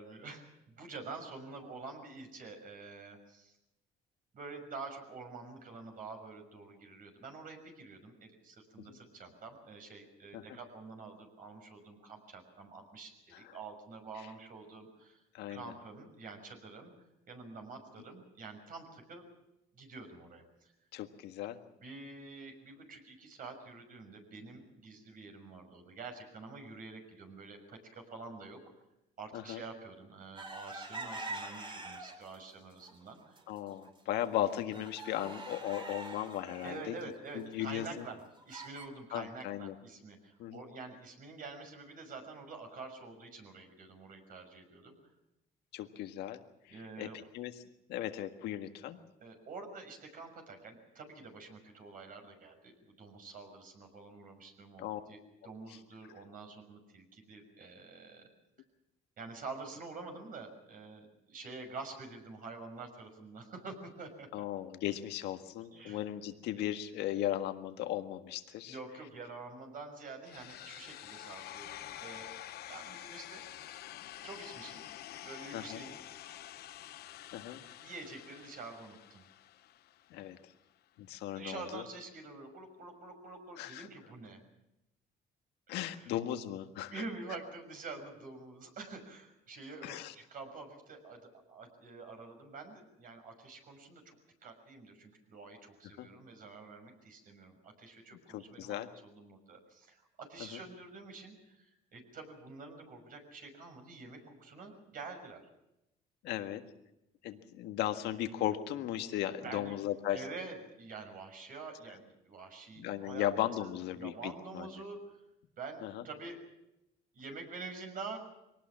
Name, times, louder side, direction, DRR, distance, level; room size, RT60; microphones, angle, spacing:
voice 1, 0.0-3.5 4.3-15.2 15.5-16.9 17.3-19.3 19.8-20.7 21.8-28.6 29.2-33.4 36.6-38.2 38.5-45.0 46.7-47.2 49.2-58.3 59.2-64.3 65.7-66.0 68.6-72.3 72.7-73.4 73.7-73.8 74.2-74.8 75.2-76.0 77.8-79.3 81.3-84.4 85.7-86.1 86.9-105.4 109.4-109.8 110.1-113.3 113.6-115.2 115.6-116.4 117.1-118.2, right 3 dB, 55° right, 4 dB, 6.2 m, -47 dB
voice 2, 15.3-15.7 20.9-21.6 29.3-29.6 33.5-37.0 37.3-38.0 39.1-39.7 40.4-40.6 45.7-46.4 46.7-47.6 47.9-49.0 54.8-55.0 64.3-68.7 75.5-75.8 77.3-77.6 80.1-80.4 81.0-81.8 83.6-83.9 85.7-86.9 89.8-90.1 96.0-96.1 98.3-98.9 100.4-100.6 106.2-106.6 107.2-110.2 112.8-114.7 115.8-116.0, left 12 dB, 85° left, 7 dB, 1.7 m, -37 dB
sound 1, 30.4-32.4 32.8-33.4 33.8-33.9 34.2-38.9, right 2 dB, 30° right, 3.0 m, -45 dB
sound 2, 70.2-80.2, left 13 dB, 70° left, 1.0 m, -48 dB
23.0 x 19.0 x 7.4 m, 0.88 s
cardioid pair, 110°, 17 cm